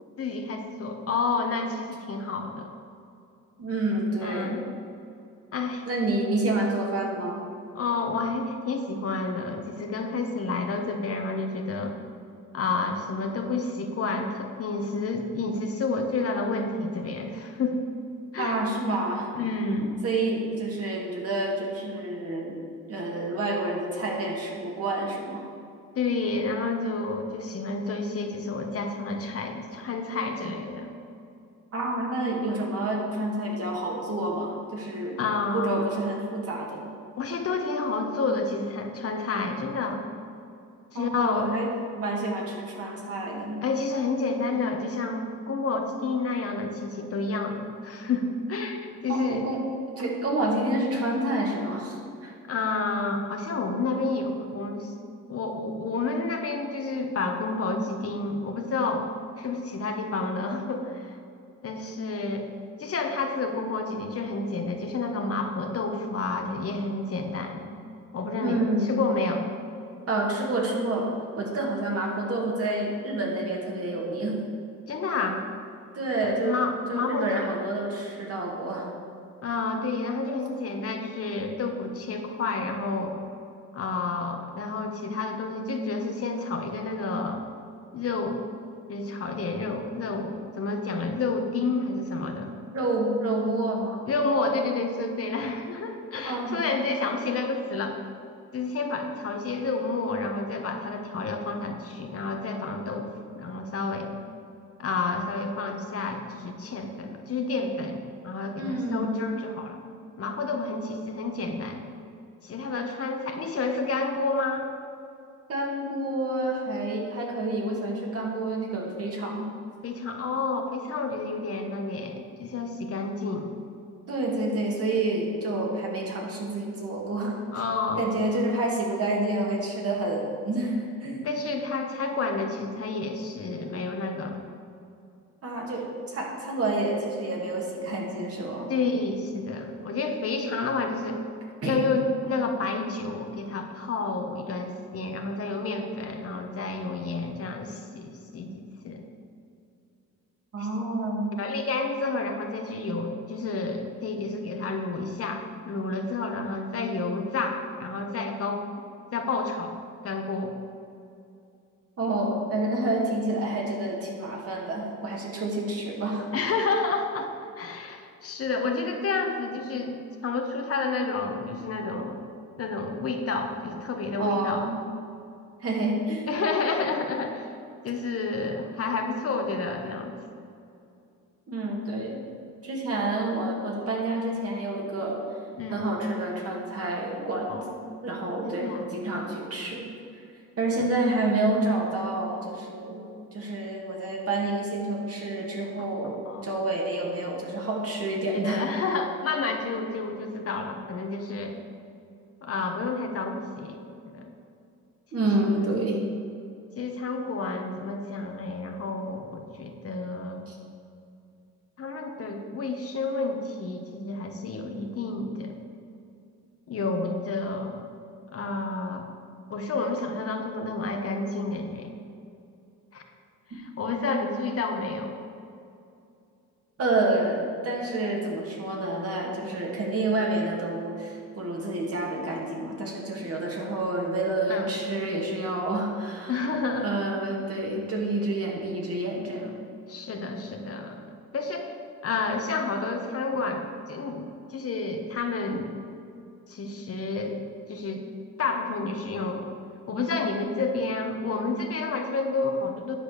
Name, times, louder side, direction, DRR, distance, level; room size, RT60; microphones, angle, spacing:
voice 1, 0.2-2.7 4.2-4.7 5.5-5.8 7.7-11.9 12.5-17.8 18.3-18.5 19.3-20.0 25.9-30.9 35.2-35.9 37.2-40.1 40.9-41.5 43.6-49.5 52.5-54.9 55.3-59.1 59.4-61.1 61.6-62.5 62.8-67.7 68.1-68.6 68.8-69.4 74.9-75.4 76.2-77.4 79.4-83.2 83.7-87.4 87.9-88.4 88.9-92.5 94.1-97.9 98.5-103.1 103.3-104.1 104.8-109.8 110.2-111.8 112.4-114.7 119.8-123.5 127.5-128.3 131.2-134.4 138.7-141.2 141.6-148.5 148.8-149.0 150.6-150.7 151.4-158.7 159.1-159.8 160.0-160.5 166.3-167.3 167.6-169.9 170.2-172.2 172.6-174.7 176.3-177.5 177.8-180.1 185.6-185.9 187.5-187.8 188.4-188.8 190.8-190.9 195.8-195.9 196.2-196.4 198.3-201.5 202.4-204.3 205.6-205.9 206.8-210.5 211.8-215.6 216.7-217.8 218.3-219.1 219.5-221.9 222.9-223.0 223.5-225.2 234.5-234.7 236.3-236.9 239.9-241.1 241.3-241.7 242.0-245.7 246.5-247.4 247.7-248.0 248.4-249.5 249.9-252.9, left 3 dB, 50° left, 4 dB, 1.1 m, -30 dB
voice 2, 3.6-4.6 5.9-7.4 18.4-19.3 20.0-22.6 22.9-25.4 31.7-35.2 35.5-36.9 40.9-41.7 42.0-43.6 49.1-49.6 50.0-52.3 68.4-69.0 70.1-71.1 71.4-74.4 75.9-76.6 76.9-78.9 92.7-94.0 96.2-96.6 108.6-109.2 115.5-119.5 124.1-127.4 128.0-131.2 135.4-138.7 141.6-141.8 150.5-151.4 162.0-166.3 174.2-174.8 175.6-176.3 181.5-182.3 182.6-185.2 185.7-189.9 190.6-193.0 193.3-198.8 205.1-206.0 210.5-210.6 226.8-236.5 236.8-239.6, right 2 dB, 50° right, -1 dB, 2.2 m, -28 dB
10.0 x 4.5 x 6.8 m, 2.5 s
cardioid pair, 90°, 30 cm